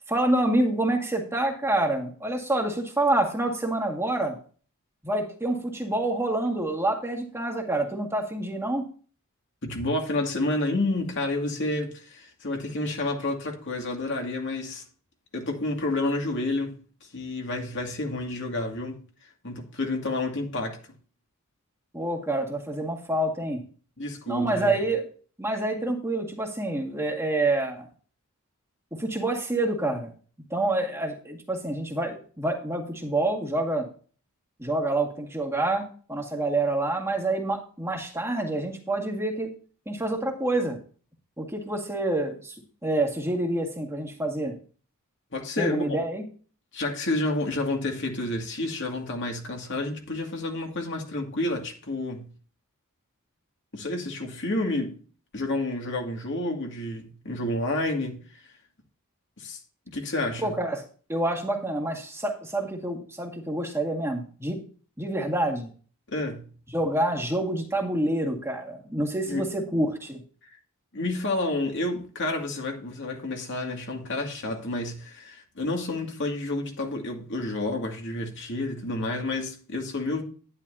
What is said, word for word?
Fala, meu amigo, como é que você tá, cara? Olha só, deixa eu te falar, final de semana agora vai ter um futebol rolando lá perto de casa, cara. Tu não tá afim de ir, não? Futebol, final de semana? Hum, cara, aí você, você vai ter que me chamar pra outra coisa. Eu adoraria, mas eu tô com um problema no joelho que vai, vai ser ruim de jogar, viu? Não tô podendo tomar muito impacto. Pô, cara, tu vai fazer uma falta, hein? Não, mas Desculpe. aí, mas aí tranquilo, tipo assim, é, é, o futebol é cedo, cara. Então, é, é, tipo assim, a gente vai, vai, vai pro futebol, joga, joga lá o que tem que jogar com a nossa galera lá, mas aí ma- mais tarde a gente pode ver que a gente faz outra coisa. O que que você su- é, sugeriria, assim, pra gente fazer? Pode Tem ser. alguma ideia Bom, aí? já que vocês já vão, já vão ter feito o exercício, já vão estar mais cansados, a gente podia fazer alguma coisa mais tranquila, tipo, não sei, assistir um filme, jogar um, jogar algum jogo, de um jogo online. O que que você Pô, acha? cara, eu acho bacana, mas sa- sabe o que que eu, sabe o que que eu gostaria mesmo? De, de verdade, É, jogar jogo de tabuleiro, cara. Não sei se você curte. me fala um, eu, cara, você vai, você vai começar a me achar um cara chato, mas eu não sou muito fã de jogo de tabuleiro. Eu, eu jogo, acho divertido e tudo mais, mas eu sou meio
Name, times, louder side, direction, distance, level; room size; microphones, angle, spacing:
voice 1, 0.1-4.4 5.0-8.8 21.9-23.6 24.3-25.1 25.4-27.9 29.0-30.1 30.5-33.9 34.6-39.5 39.9-40.8 41.4-42.6 42.8-44.5 45.6-46.2 60.4-60.8 61.1-64.6 65.0-65.7 66.7-70.2, right 2 dB, 10° right, 1.9 m, -27 dB
voice 2, 9.6-14.8 15.3-19.0 19.4-20.8 24.0-24.8 45.3-46.0 46.7-52.3 53.7-54.9 55.3-58.4 59.4-59.6 59.9-60.5 66.1-66.5 69.3-69.4 70.9-80.2, left 2 dB, 55° left, 2.3 m, -30 dB
11.0 x 10.5 x 2.8 m
head